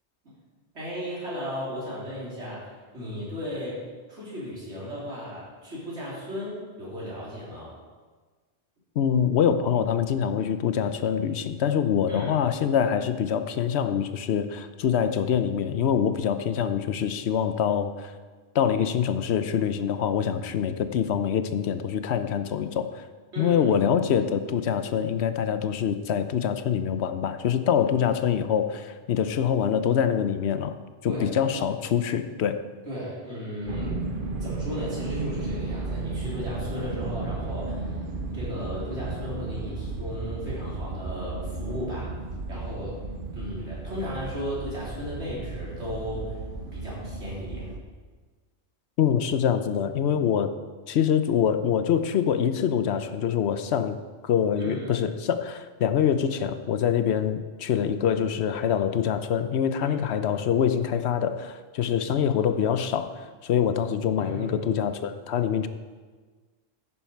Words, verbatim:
哎，Hello，我想问一下，你对出去旅行的话，去度假村有过了解吗？嗯，我有朋友，他们经常会去度假村旅行，但是我的话，现在还是比较偏向于就是住在酒店里面，因为我比较偏向于就是希望到到了一个新城市去旅行的话，我想去每个地方每个景点都去看一看走一走，因为我了解的度假村，应该大家都是在度假村里面玩吧，就是到了度假村以后，你的吃喝玩乐都在那个里面了，就比对较少出去，对。对，嗯，怎么说呢？其实就是这个样子。你去度假村了之后，然后这个度假村会给你提供非常好的服务吧。然后，嗯，通常来说，度假村的位置都比较便宜。嗯，是这样子的，因为我其实我我就去过一次度假村，就是我上个月不是上两个月之前，我在那边去了一个就是海岛的度假村，因为它那个海岛是未经开发的，就是商业活动比较少，所以我当时就买了那个度假村，它里面就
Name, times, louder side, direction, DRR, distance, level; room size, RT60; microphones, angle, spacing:
voice 1, 0.7-2.7 2.9-7.8 12.1-12.4 23.3-23.7 24.1-24.2 31.0-31.3 32.8-34.0 34.4-38.0 38.3-42.1 42.5-43.0 43.3-46.4 46.7-47.7 54.6-54.9 59.8-60.0 64.2-64.6, equal, 75° right, -7 dB, 3.8 m, -35 dB
voice 2, 9.0-18.1 18.5-23.0 23.4-30.8 31.0-32.6 49.0-50.5 50.9-54.0 54.2-65.7, left 8 dB, 70° left, 11 dB, 0.9 m, -25 dB
sound 1, 33.7-47.8, right 3 dB, 55° right, 1.0 m, -34 dB
10.0 x 10.0 x 4.5 m, 1.4 s
omnidirectional pair, 1.2 m